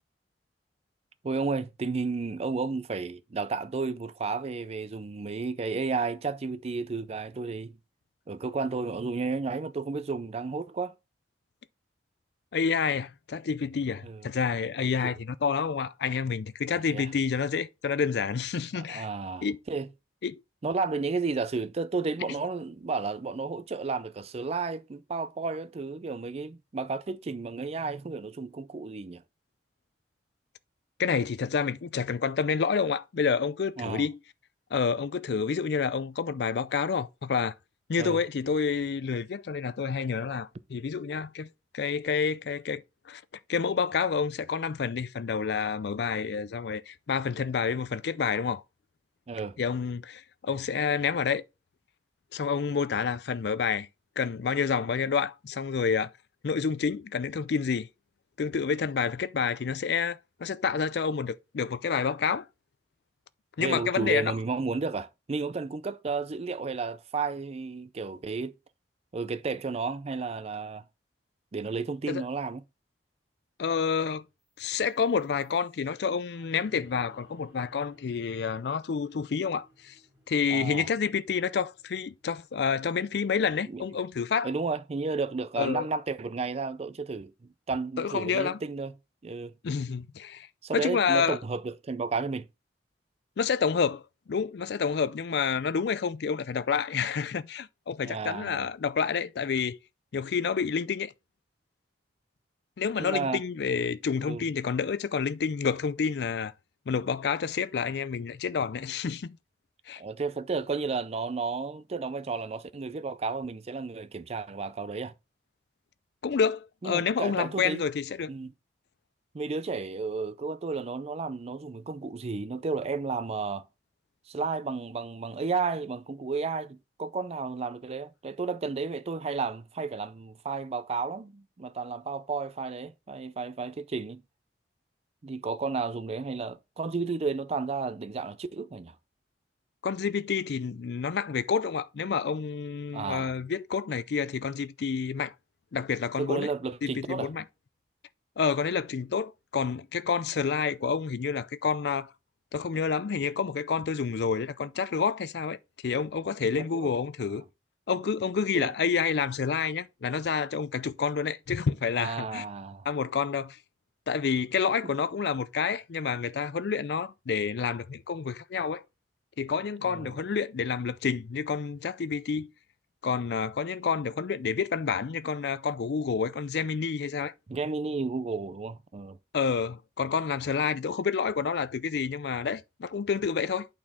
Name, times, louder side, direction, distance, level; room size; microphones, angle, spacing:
voice 1, 1.2-7.8 8.3-10.9 14.0-14.3 15.0-15.1 16.9-17.1 18.9-19.9 20.6-29.2 33.8-34.1 38.0-38.2 49.3-49.6 63.6-68.5 69.1-70.8 71.5-72.6 80.5-80.9 83.7-83.8 84.4-87.3 87.7-88.9 89.2-89.5 90.6-92.5 98.0-98.7 103.0-103.4 104.3-104.4 110.0-115.1 116.8-117.8 118.3-118.5 119.3-123.6 124.3-134.2 135.2-138.9 142.9-143.3 146.2-147.3 156.7-156.9 158.5-158.7 162.0-162.9 169.8-170.1 177.5-179.2, right 4 dB, 35° right, 0.4 m, -32 dB
voice 2, 12.5-19.1 19.4-19.6 20.2-20.4 31.0-34.2 34.7-37.5 37.9-41.5 41.7-43.2 43.5-48.6 49.6-51.4 52.3-53.9 54.2-56.1 56.4-57.9 58.4-62.5 63.6-64.3 72.1-72.2 73.6-74.2 74.6-80.0 80.3-84.5 85.6-85.9 88.0-88.6 89.6-90.5 90.7-91.4 93.4-94.0 94.3-99.8 100.1-101.1 102.8-106.5 106.9-109.4 109.9-110.0 116.2-118.3 139.8-145.3 145.7-146.5 146.8-147.4 148.4-152.1 152.5-155.6 155.8-157.4 157.9-162.4 162.9-163.6 164.1-168.8 169.4-172.5 173.0-177.3 179.3-183.7, left 6 dB, 65° left, 0.4 m, -29 dB
sound 1, 74.4-84.4, equal, 10° right, 3.3 m, -60 dB
8.6 x 4.3 x 3.6 m
head